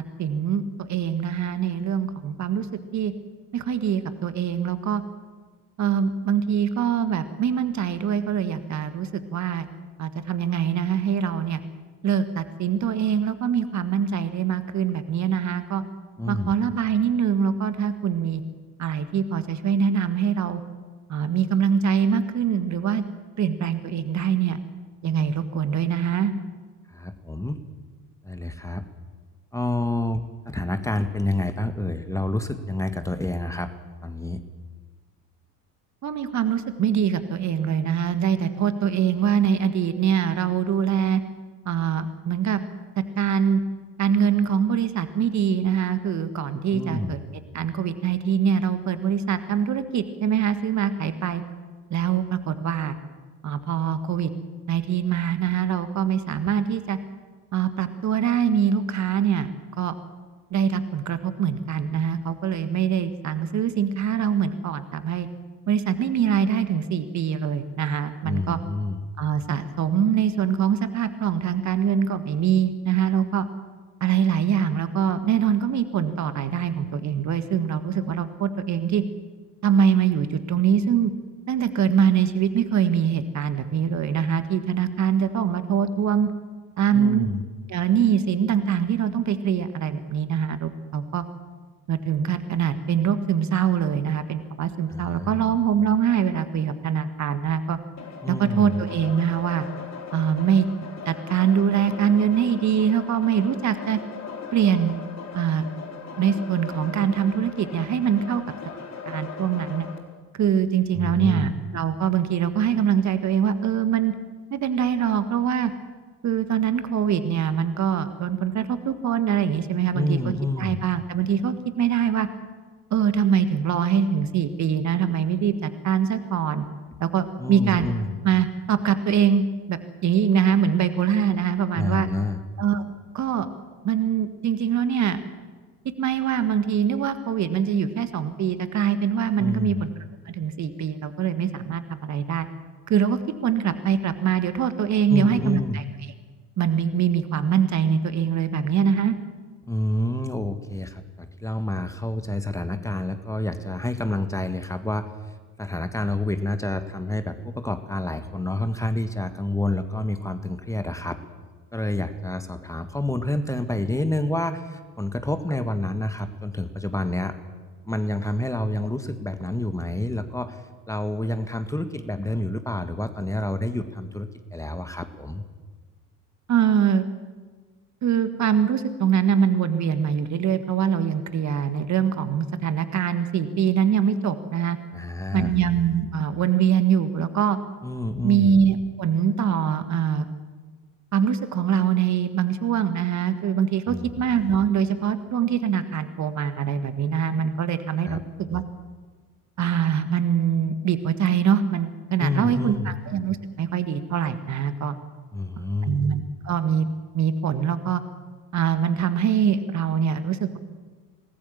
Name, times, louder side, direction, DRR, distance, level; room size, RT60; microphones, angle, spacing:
voice 1, 0.2-2.7 2.9-3.1 3.5-5.0 5.8-9.7 10.0-11.6 12.0-15.8 16.3-18.4 18.8-20.6 21.1-23.0 23.4-24.6 25.0-26.3 36.0-41.2 41.6-42.6 43.2-43.6 44.0-47.2 47.5-51.4 51.9-53.0 53.4-54.3 54.7-57.0 57.5-59.5 59.8-60.0 60.5-65.3 65.7-68.6 69.2-73.5 74.0-79.0 79.6-81.1 81.5-86.3 86.8-87.3 87.7-91.2 91.9-97.8 98.3-99.7 100.1-100.7 101.0-104.0 104.5-105.0 105.3-105.7 106.2-108.4 109.1-109.9 110.4-114.1 114.5-115.7 116.2-122.3 122.9-126.7 127.0-127.9 128.2-129.4 129.7-132.1 132.6-132.8 133.1-133.5 133.8-135.2 135.8-139.9 140.2-142.5 142.9-145.8 146.6-149.2 176.5-177.1 178.0-184.8 185.3-187.6 188.2-190.3 191.1-198.6 199.6-204.9 205.8-206.9 207.1-208.0 208.5-210.6, right 8 dB, 35° right, 11 dB, 1.6 m, -23 dB
voice 2, 16.2-16.5 26.9-27.6 28.2-28.8 29.5-33.7 34.0-34.4 46.7-47.1 68.2-69.0 86.9-87.4 94.9-95.5 98.2-98.8 110.9-111.5 119.9-120.8 127.4-128.1 131.7-132.4 139.4-139.8 145.1-145.8 149.7-155.1 155.6-161.2 161.7-167.3 167.8-175.4 184.9-185.5 187.8-188.5 193.9-194.1 198.0-198.2 202.2-202.9 205.3-206.0, left 1 dB, 5° left, 9 dB, 1.7 m, -28 dB
sound 1, 98.0-110.0, left 5 dB, 35° left, 3.9 m, -38 dB
26.5 x 19.5 x 7.4 m, 1.4 s
figure-of-eight pair, 65°, 47 cm